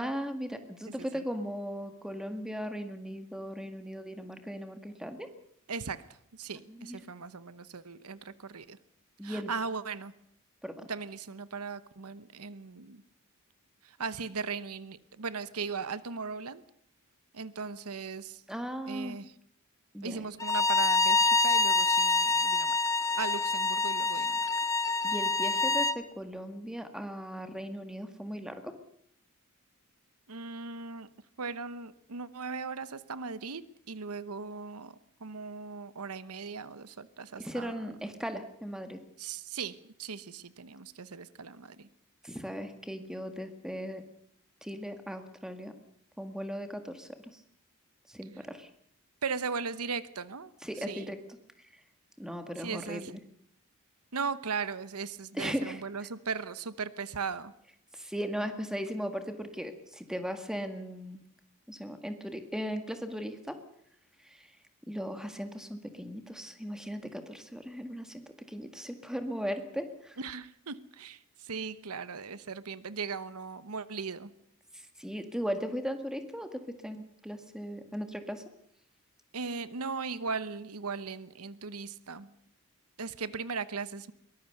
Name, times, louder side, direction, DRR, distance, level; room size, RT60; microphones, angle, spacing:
voice 1, 0.0-5.3 6.7-7.0 9.2-9.5 10.6-10.9 18.5-19.2 19.9-20.2 25.0-28.8 37.4-39.0 42.2-44.0 44.6-45.7 46.2-47.4 48.1-48.7 50.6-51.2 52.2-53.2 55.3-55.8 57.9-61.2 61.7-63.6 64.2-64.5 64.9-70.2 75.0-78.4, equal, 5° right, 7 dB, 1.9 m, -37 dB
voice 2, 0.9-1.2 5.7-6.1 6.4-8.8 9.2-10.1 10.9-13.0 13.8-16.6 17.3-18.4 18.9-19.3 20.0-22.8 23.2-24.4 30.3-31.1 31.4-33.6 33.9-37.8 39.2-41.9 49.2-50.5 50.9-51.1 52.6-53.2 54.1-57.5 70.2-74.3 79.3-82.3 83.0-84.1, right 5 dB, 90° right, 15 dB, 1.1 m, -38 dB
Bowed string instrument, 20.4-26.0, left 3 dB, 15° left, 0.7 m, -26 dB
22.5 x 20.0 x 6.7 m, 0.70 s
head